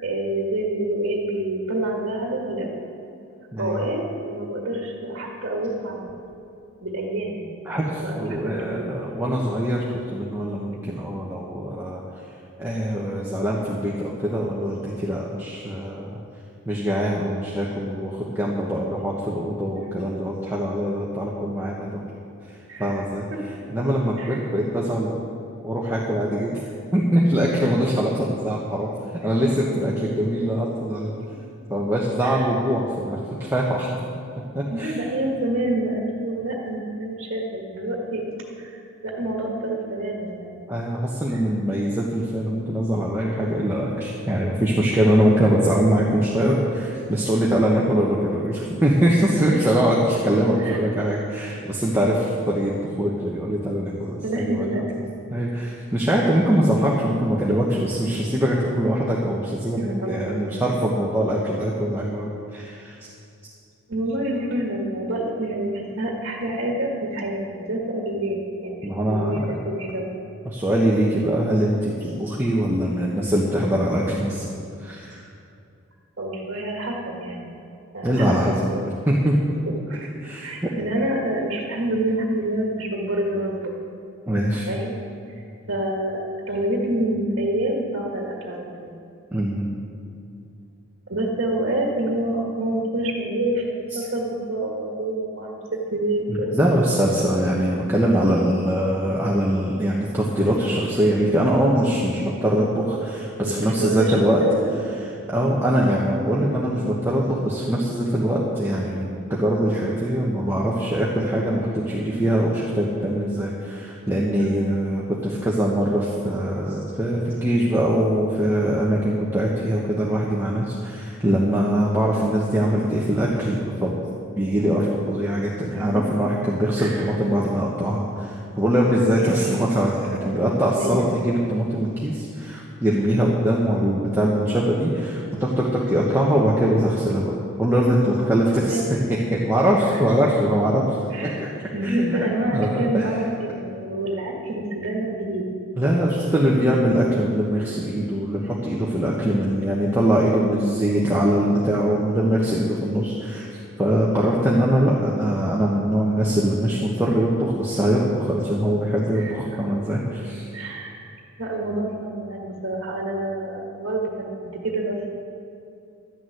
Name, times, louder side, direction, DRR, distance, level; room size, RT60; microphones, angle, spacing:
voice 1, 0.0-2.7 3.6-6.0 6.8-8.7 19.7-20.1 22.7-23.0 24.2-24.4 27.9-28.2 29.7-29.8 32.2-32.5 34.7-40.6 41.3-41.4 49.3-49.6 50.6-50.8 54.2-54.8 59.8-60.6 63.9-70.1 76.2-77.5 77.9-78.9 79.9-80.1 80.4-83.7 84.7-84.9 85.7-86.2 86.5-88.9 91.1-95.6 95.9-96.5 103.4-104.6 114.4-114.9 125.7-125.9 126.8-127.1 129.2-129.6 130.0-130.4 130.8-131.0 138.5-139.0 139.9-140.0 141.1-141.4 141.7-145.5 154.1-154.6 159.1-159.3 160.5-161.1 161.4-165.1, right 1 dB, 55° right, -1 dB, 1.7 m, -27 dB
voice 2, 3.5-3.8 7.7-9.8 10.1-12.0 12.6-16.2 16.6-22.0 22.8-23.2 23.7-25.1 25.6-26.6 26.9-28.9 29.2-31.1 31.7-34.0 34.5-35.0 40.7-54.7 55.3-59.8 60.1-62.9 68.8-69.3 70.4-74.5 74.8-75.2 78.0-78.5 79.1-79.3 80.2-80.7 84.3-84.7 89.3-89.7 93.9-94.0 96.3-104.4 105.0-123.6 123.8-124.0 124.4-137.3 137.6-138.8 139.1-141.0 141.4-141.5 141.8-142.3 142.5-143.1 145.8-160.4, equal, 10° right, -5 dB, 1.2 m, -22 dB
13.0 x 7.2 x 9.3 m, 2.5 s
head